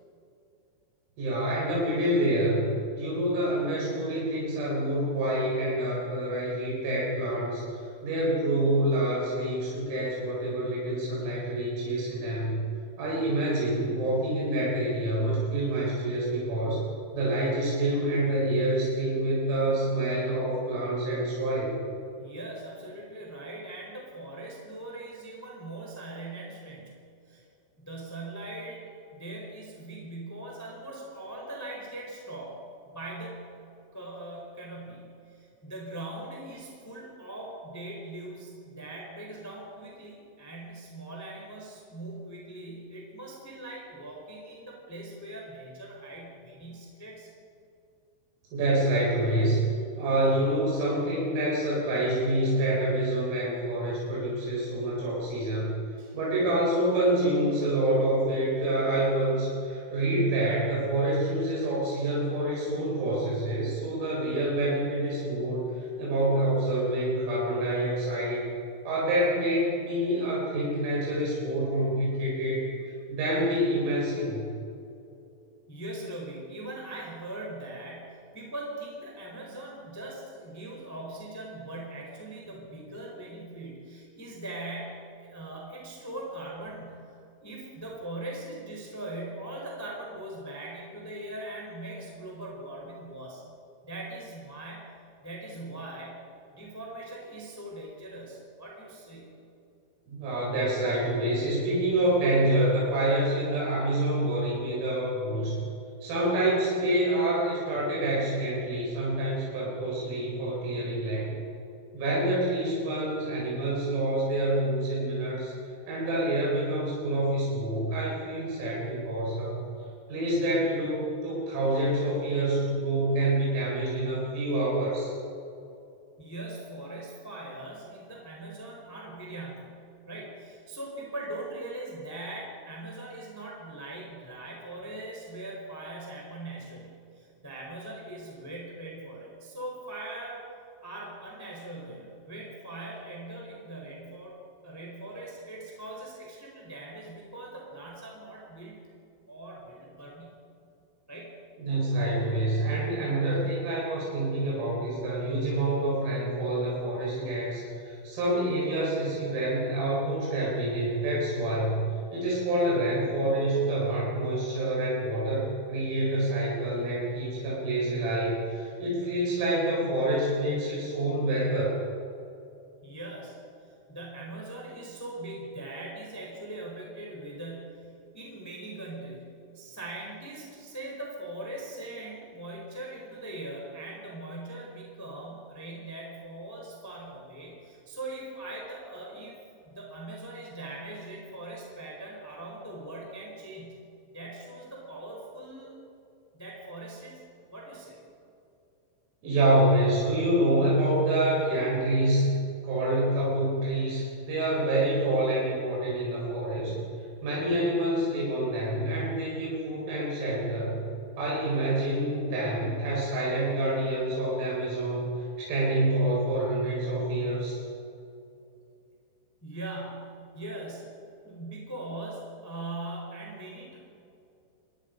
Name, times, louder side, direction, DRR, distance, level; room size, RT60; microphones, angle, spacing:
voice 1, 1.2-2.6 3.0-12.6 13.0-16.8 17.1-21.8 48.5-49.6 50.0-55.7 56.1-68.5 68.9-74.5 100.1-105.6 106.0-111.3 111.9-115.5 115.9-119.7 120.1-125.1 151.6-171.8 199.2-202.3 202.6-206.8 207.2-210.8 211.2-217.6, right 1 dB, 90° right, -5 dB, 7.7 m, -27 dB
voice 2, 22.2-27.4 27.8-28.8 29.1-32.6 32.9-33.6 33.9-47.3 56.0-56.2 75.7-87.1 87.4-93.4 93.8-94.9 95.2-96.1 96.5-99.4 126.2-129.8 130.1-140.4 140.8-148.8 149.3-150.3 151.1-151.4 172.8-173.3 173.6-189.3 189.6-193.8 194.1-195.8 196.3-197.2 197.5-198.0 219.4-220.9 221.2-223.8, right 2 dB, 5° left, -2 dB, 3.4 m, -41 dB
26.5 x 20.5 x 5.3 m, 2.6 s
omnidirectional pair, 6.0 m